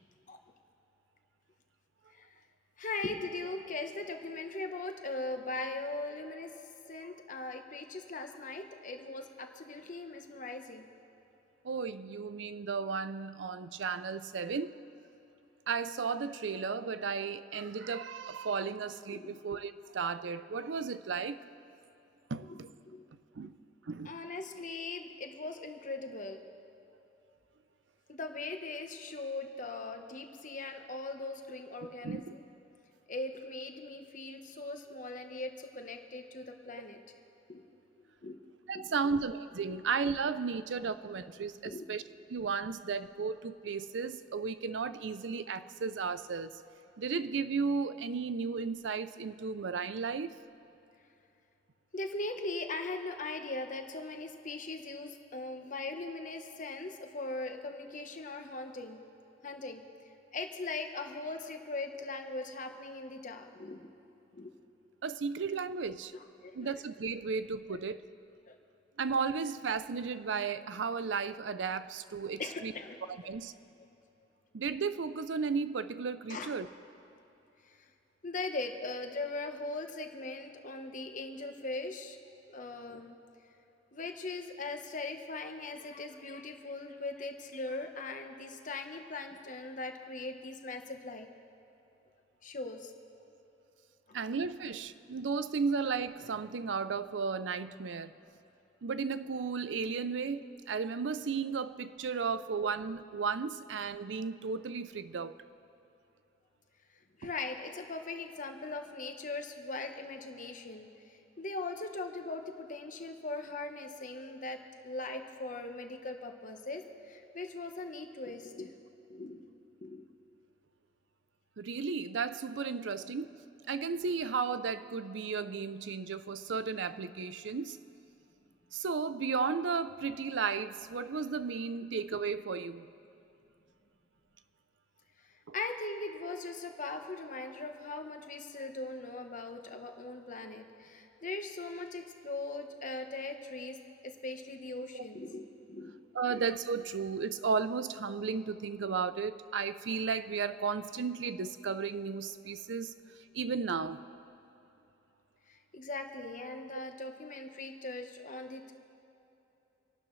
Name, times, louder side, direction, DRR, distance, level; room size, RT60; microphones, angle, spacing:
voice 1, 2.8-6.5 6.9-10.8 19.1-19.4 22.5-22.6 22.9-23.0 23.4-23.5 24.0-26.4 28.1-32.4 33.1-37.0 37.5-37.6 38.2-38.4 38.7-39.0 39.7-39.8 41.6-41.9 51.9-59.0 59.4-59.8 60.3-63.9 64.3-64.5 66.1-66.7 67.7-67.8 68.5-68.6 72.4-73.3 76.3-76.5 77.7-77.8 78.2-82.2 82.5-83.2 83.9-91.3 92.4-92.9 94.1-94.4 107.2-110.9 111.4-114.6 114.8-118.7 119.1-119.4 119.8-120.0 135.5-143.8 144.0-146.0 146.3-146.4 155.5-158.7, left 3 dB, 45° left, 5 dB, 1.1 m, -40 dB
voice 2, 11.6-14.7 15.7-21.4 22.3-22.7 23.4-23.6 23.9-24.1 32.0-32.2 38.7-42.0 42.3-46.5 47.0-50.3 65.0-66.1 66.5-68.0 69.0-72.7 73.1-73.5 74.5-76.7 94.1-98.1 98.8-105.4 121.6-123.3 123.7-127.8 128.7-132.9 135.5-135.6 140.4-140.5 144.9-145.0 146.1-152.9 153.3-154.0, right 5 dB, 85° right, 14 dB, 0.5 m, -34 dB
27.0 x 11.5 x 3.2 m, 2.9 s
head